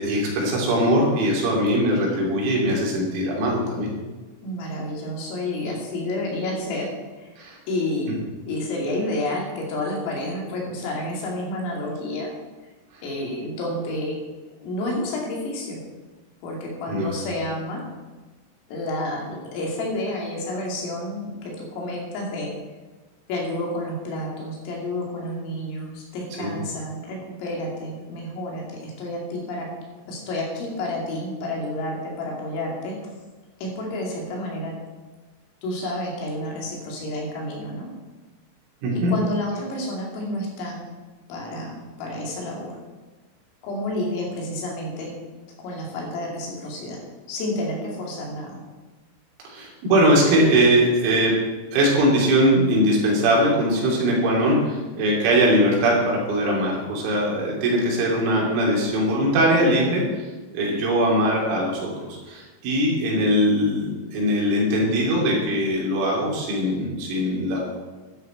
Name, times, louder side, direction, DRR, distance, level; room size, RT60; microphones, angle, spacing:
voice 1, 0.0-3.9 7.4-7.6 16.9-17.2 26.4-26.6 38.8-39.1 49.5-51.3 51.7-60.3 60.5-67.7, equal, 85° right, -3 dB, 5.7 m, -21 dB
voice 2, 4.4-6.9 7.2-7.3 7.7-8.2 8.5-12.3 13.0-14.2 14.6-15.8 16.4-17.8 18.7-22.5 23.3-29.7 30.1-33.0 33.6-34.7 35.6-37.9 39.1-40.8 41.3-42.8 43.6-45.1 45.6-47.0 47.3-48.6, left 1 dB, 75° left, -1 dB, 5.1 m, -30 dB
12.0 x 11.0 x 4.5 m, 1.3 s
omnidirectional pair, 6.0 m